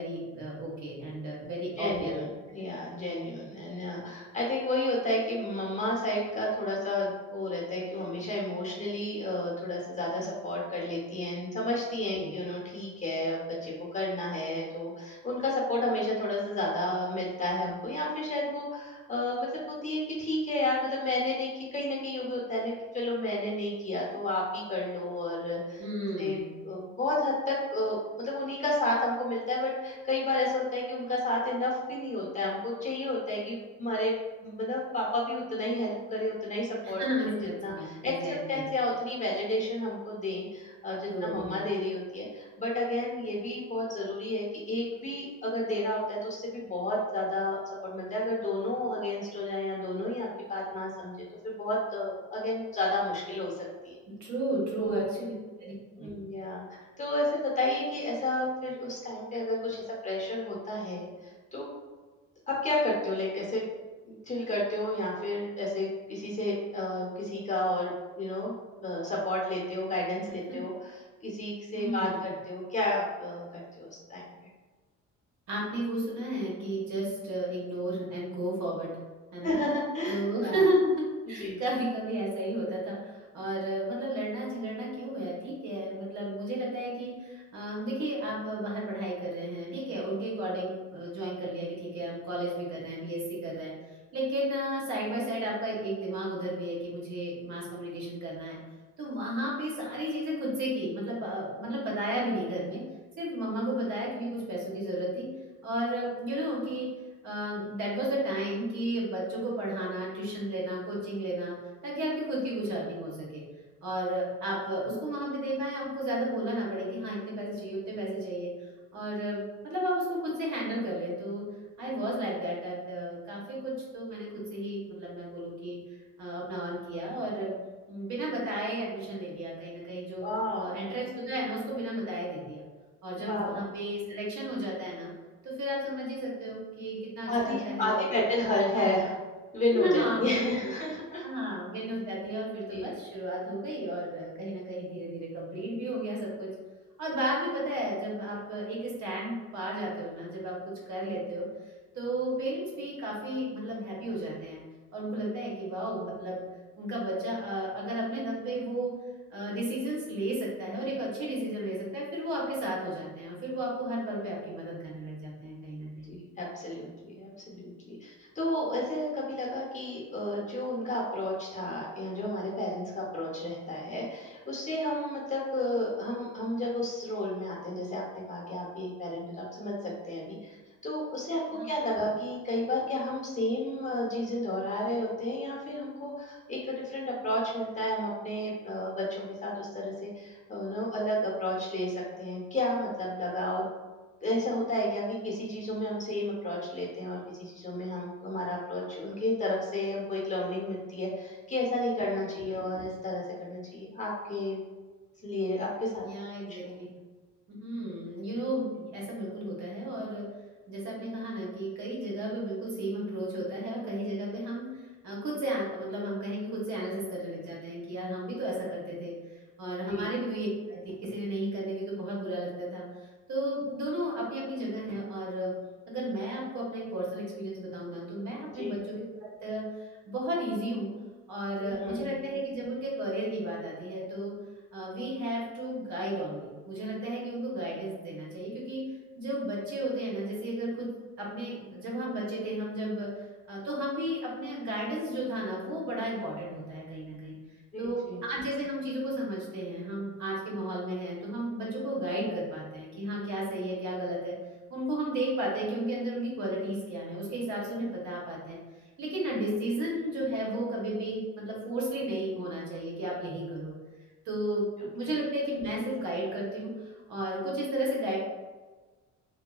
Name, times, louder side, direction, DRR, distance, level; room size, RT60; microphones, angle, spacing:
voice 1, 0.0-2.1 12.1-12.3 25.8-26.5 37.0-38.7 41.1-41.5 54.2-55.3 55.6-55.7 56.0-56.1 70.5-70.6 71.7-72.2 75.5-79.0 79.3-79.5 80.1-80.9 81.3-93.7 94.1-98.6 99.0-102.8 103.2-105.3 105.6-106.9 107.2-111.5 111.8-113.4 113.8-118.5 118.9-121.4 121.8-125.8 126.2-127.5 127.9-130.2 130.6-132.6 133.0-135.1 135.4-138.3 138.7-139.0 139.7-140.7 141.2-146.5 147.0-150.6 150.9-151.5 151.9-154.6 154.9-156.4 156.8-158.9 159.3-166.1 181.5-181.7 202.0-202.6 205.9-206.9 207.5-210.2 210.7-214.7 215.0-219.1 219.6-220.8 221.1-222.8 223.3-225.5 225.9-229.6 230.0-230.9 231.3-234.3 234.7-238.8 239.2-240.9 241.2-243.1 243.5-247.4 247.8-254.3 254.7-258.6 259.0-263.7 264.2-264.7 264.9-268.2, right 1 dB, 75° right, -3 dB, 1.0 m, -33 dB
voice 2, 1.8-2.3 2.5-25.8 26.2-34.1 34.4-38.1 38.5-51.2 51.4-53.5 53.8-54.0 54.8-55.1 56.0-56.6 57.0-61.7 62.5-63.6 64.0-74.2 79.4-80.6 81.4-81.6 130.2-130.9 133.2-133.6 137.3-139.2 139.5-141.2 142.2-142.3 142.7-142.8 166.1-180.6 180.8-193.7 194.2-204.6 205.2-206.0 206.5-206.8 219.9-220.1 228.5-228.8 231.6-232.2 247.7-248.2, left 1 dB, 25° left, -3 dB, 0.9 m, -32 dB
2.7 x 2.1 x 2.3 m, 1.3 s
cardioid pair, 90°, 30 cm